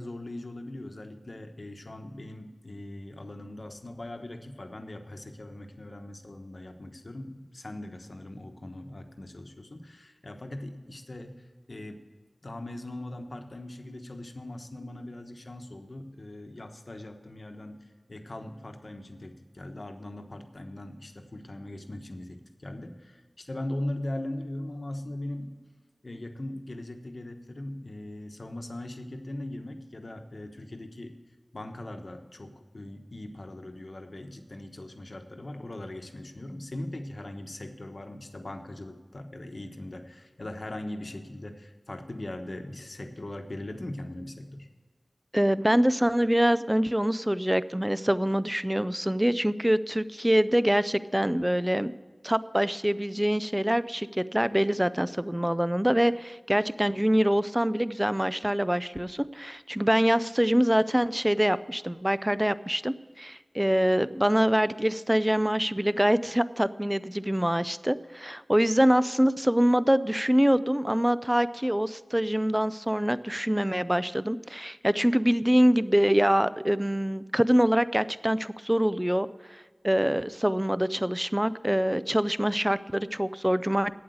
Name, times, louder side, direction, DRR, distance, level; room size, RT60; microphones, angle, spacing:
voice 1, 0.0-12.0 12.4-17.8 18.1-25.5 26.0-31.1 31.5-44.7, left 1 dB, 60° left, 6 dB, 1.1 m, -40 dB
voice 2, 45.3-51.9 52.2-83.9, equal, 10° right, 16 dB, 0.4 m, -25 dB
8.7 x 7.8 x 7.9 m, 1.5 s
wide cardioid pair, 55°, 0 cm